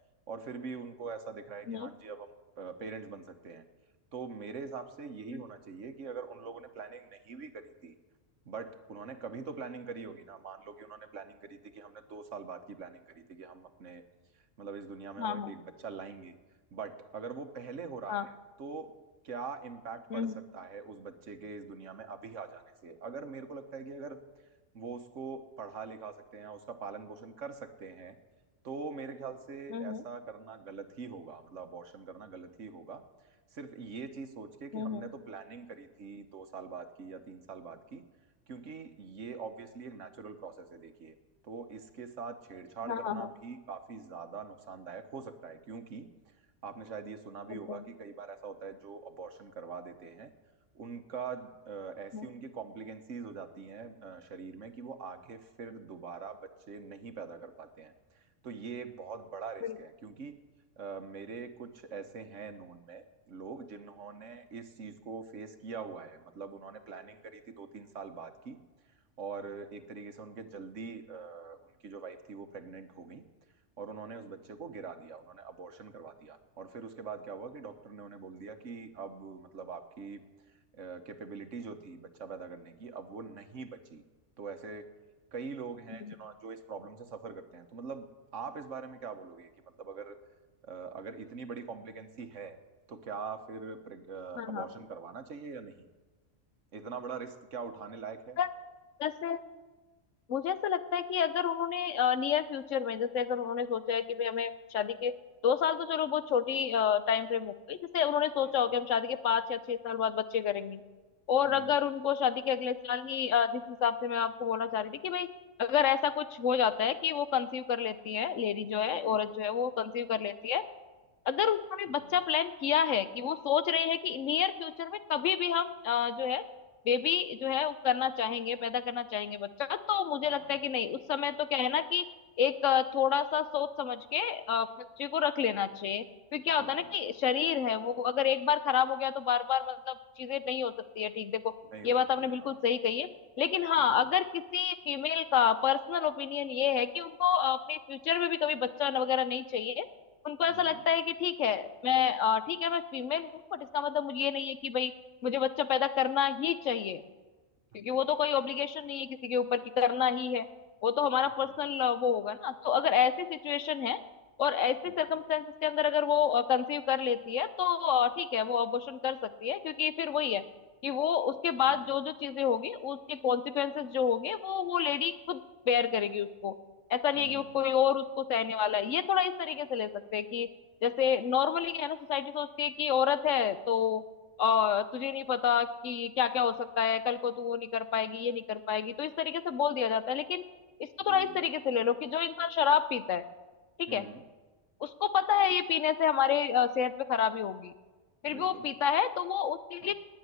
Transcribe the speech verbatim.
और फिर भी उनको ऐसा दिख रहा है कि हाँ हम्म। जी अब हम पेरेंट्स बन सकते हैं। तो मेरे हिसाब से यही होना चाहिए कि अगर उन लोगों ने प्लानिंग नहीं भी करी थी, बट उन्होंने कभी तो प्लानिंग करी होगी ना। मान लो कि उन्होंने प्लानिंग करी थी कि हमने दो साल बाद की प्लानिंग करी थी कि हम अपने मतलब इस दुनिया में हाँ हाँ एक बच्चा लाएंगे। बट अगर वो पहले हो रहा हाँ। है तो क्या इम्पैक्ट पड़ हम्म सकता है उस बच्चे के इस दुनिया में अभी आ जाने से। अगर मेरे को लगता है कि अगर वो उसको पढ़ा लिखा सकते हैं, उसका पालन पोषण कर सकते हैं, तो मेरे ख्याल से हम्म हम्म ऐसा करना गलत ही होगा, मतलब अबॉर्शन करना गलत ही होगा। सिर्फ ये चीज सोच के कि हम्म हमने हम्म तो प्लानिंग करी थी दो साल बाद की या तीन साल बाद की, क्योंकि ये ऑब्वियसली एक नेचुरल प्रोसेस है देखिए। तो इसके साथ छेड़छाड़ हाँ हाँ करना हाँ। भी काफी ज्यादा नुकसानदायक हो सकता है, क्योंकि आपने शायद ये सुना भी होगा बिल्कुल। कि कई बार ऐसा होता है जो अबॉर्शन करवा देते हैं उनका अ, ऐसी हम्म। उनकी कॉम्प्लिकेंसीज हो जाती हैं अ, शरीर में कि वो आगे फिर दोबारा बच्चे नहीं पैदा कर पाते हैं। तो ये एक बहुत बड़ा रिस्क है, बिल्कुल। क्योंकि अ, मेरे कुछ ऐसे हैं नोन में लोग जिन्होंने इस चीज को फेस किया हुआ है। मतलब उन्होंने प्लानिंग करी थी दो तीन साल बाद की, और एक तरीके से उनके जल्दी अ, उनकी जो वाइफ थी वो प्रेग्नेंट हो गई, और उन्होंने उस बच्चे को गिरा दिया, उन्होंने अबॉर्शन करवा दिया। और फिर उसके बाद क्या हुआ कि डॉक्टर ने उन्हें बोल दिया कि अब मतलब आपकी कैपेबिलिटी जो थी बच्चा पैदा करने की अब वो नहीं बची। तो ऐसे कई लोग हैं हम्म। जिन्हों जो इस प्रॉब्लम से सफर करते हैं। तो मतलब आप इस बारे में क्या बोलोगे कि मतलब अगर अ, अगर इतनी बड़ी कॉम्प्लिकेंसी है तो क्या फिर हाँ हाँ। अबॉर्शन करवाना चाहिए या नहीं? इतना बड़ा रिस्क क्या उठाने लायक है? अगर जैसे मुझे ऐसा लगता है कि अगर उन्होंने नियर फ्यूचर में, जैसे अगर उन्होंने सोचा है कि भाई हमें शादी के दो साल तो चलो बहुत छोटी टाइम फ्रेम हो गई, जैसे उन्होंने सोचा हो कि हम शादी के पांच या छह साल बाद बच्चे करेंगे, और हम्म। अगर उनको शादी के अगले साल ही अ, जिस हिसाब से मैं आपको बोलना चाह रही थी कि भाई अगर ऐसा कुछ हो जाता है कि वो कंसीव कर लेती है, लेडी जो है, हम्म। औरत जो है वो कंसीव कर लेती है, अगर उन्होंने बच्चा प्लान किया है कि वो सोच रहे हैं कि नियर फ्यूचर में कभी भी हम अ, जो है बेबी जो है वो करना चाहेंगे, पैदा करना चाहेंगे बच्चा, तो मुझे लगता है हाँ। कि नहीं, उस समय तो क्या है ना कि एक अ, थोड़ा सा सोच समझ के अ, बच्चे को रख लेना चाहिए। फिर क्या होता है ना बिल्कुल कि शरीर है वो अगर एक बार खराब हो गया तो बार बार मतलब चीजें नहीं हो सकती है ठीक। देखो नहीं हो ये बात सकती आपने है, बिल्कुल हाँ। सही कही है। लेकिन हाँ, हम्म। अगर किसी फीमेल का पर्सनल ओपिनियन ये है कि उनको अपने फ्यूचर में भी कभी बच्चा वगैरह नहीं चाहिए, उनको ऐसा हम्म। लगता है कि ठीक है मैं अ, ठीक है मैं फीमेल हूँ, बट इसका मतलब मुझे ये नहीं है कि भाई मुझे बच्चा पैदा करना ही चाहिए, क्योंकि वो तो कोई ऑब्लिगेशन नहीं है किसी के ऊपर कि करना ही है। वो तो हमारा हम्म। पर्सनल वो होगा ना। तो अगर ऐसी सिचुएशन है और ऐसे हम्म। सर्कमस्टेंसेस के अंदर अगर वो कंसीव कर लेती है तो अ, ठीक है वो अबॉर्शन कर सकती है, क्योंकि फिर वही है कि वो उसके बाद हम्म। जो जो चीजें होगी उसके कॉन्सिक्वेंसेस जो होंगे वो वो लेडी खुद बेयर करेगी उसको। ऐसा नहीं है कि वो हम्म। कोई और उसको सहने वाला है। ये थोड़ा इस तरीके से ले सकते हैं कि जैसे नॉर्मली क्या है ना, सोसाइटी सोचती है कि औरत है तो और तुझे नहीं पता कि क्या क्या हो सकता है, कल को तू वो नहीं कर पाएगी, ये नहीं कर पाएगी, तो इस तरीके से बोल दिया जाता है। लेकिन इसको थोड़ा इस हम्म। तरीके से ले लो कि जो इंसान शराब पीता है, ठीक है, हम्म। उसको पता है ये पीने से हमारे अ, सेहत पे खराबी होगी, फिर भी वो बिल्कुल। पीता है, तो वो उसके लिए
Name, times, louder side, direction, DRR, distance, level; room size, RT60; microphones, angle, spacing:
voice 1, 0.3-2.3 2.6-3.6 4.1-7.9 8.4-14.0 14.6-16.3 16.7-18.9 19.2-24.2 24.7-28.2 28.6-33.0 33.5-38.0 38.5-41.2 41.4-46.1 46.6-50.3 50.7-60.3 60.8-68.6 69.2-73.2 73.8-80.2 80.7-84.0 84.4-84.8 85.3-90.2 90.6-92.6 92.9-95.9 96.7-98.4 108.4-108.7 111.4-111.7 118.9-119.2 122.0-122.2 130.2-130.6 136.6-136.9 141.6-142.6 143.8-144.0 150.5-150.8 161.2-161.6 164.8-165.0 171.7-171.9 177.1-177.6 191.0-191.4 193.9-194.2 198.3-198.7 199.8-199.9, right 5 dB, 70° right, 9 dB, 1.5 m, -43 dB
voice 2, 15.2-15.5 18.1-18.2 20.1-20.3 29.7-30.0 34.7-35.1 42.9-43.3 47.5-47.8 52.1-52.3 59.6-59.7 85.9-86.1 94.4-94.7 98.4-98.5 99.0-99.4 100.3-105.1 105.4-110.8 111.3-115.3 115.6-120.6 121.3-126.4 126.8-132.0 132.4-136.1 136.3-141.5 141.8-143.1 143.4-149.9 150.2-154.9 155.2-157.0 157.7-160.4 160.8-164.0 164.4-170.4 170.8-175.4 175.7-176.5 176.9-180.5 180.8-184.0 184.4-190.4 190.8-193.2 193.8-194.1 194.8-197.7 198.2-199.9, left 8 dB, 75° left, 13 dB, 1.2 m, -29 dB
19.5 x 7.2 x 9.7 m, 1.3 s
omnidirectional pair, 1.3 m